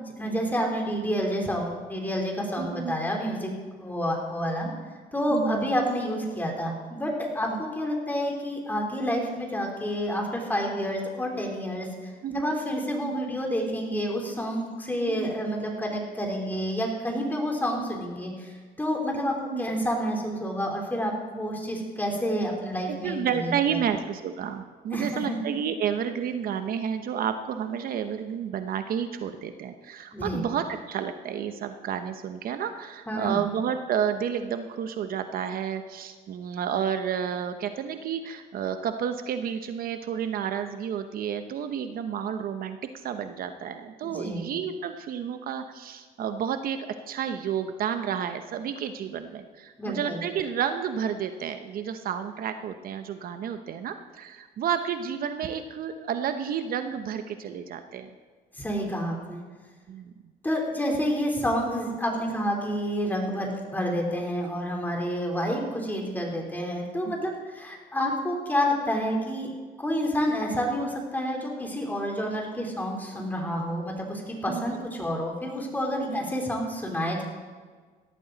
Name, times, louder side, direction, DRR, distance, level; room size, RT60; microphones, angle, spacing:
voice 1, 0.0-3.5 3.8-4.7 5.1-23.8 24.9-25.4 30.1-30.4 33.1-33.4 44.0-44.5 49.8-50.2 58.5-59.4 60.4-69.5 69.8-77.2, equal, 10° left, 0 dB, 3.5 m, -29 dB
voice 2, 2.6-3.0 5.3-5.7 7.5-7.6 12.2-12.4 12.9-13.3 15.1-15.3 17.8-17.9 19.5-19.6 22.9-58.1 59.9-60.1 67.0-67.2 74.5-74.8 76.1-76.2, right 8 dB, 60° right, 8 dB, 0.9 m, -31 dB
17.5 x 13.0 x 4.0 m, 1.5 s
cardioid pair, 110°, 17 cm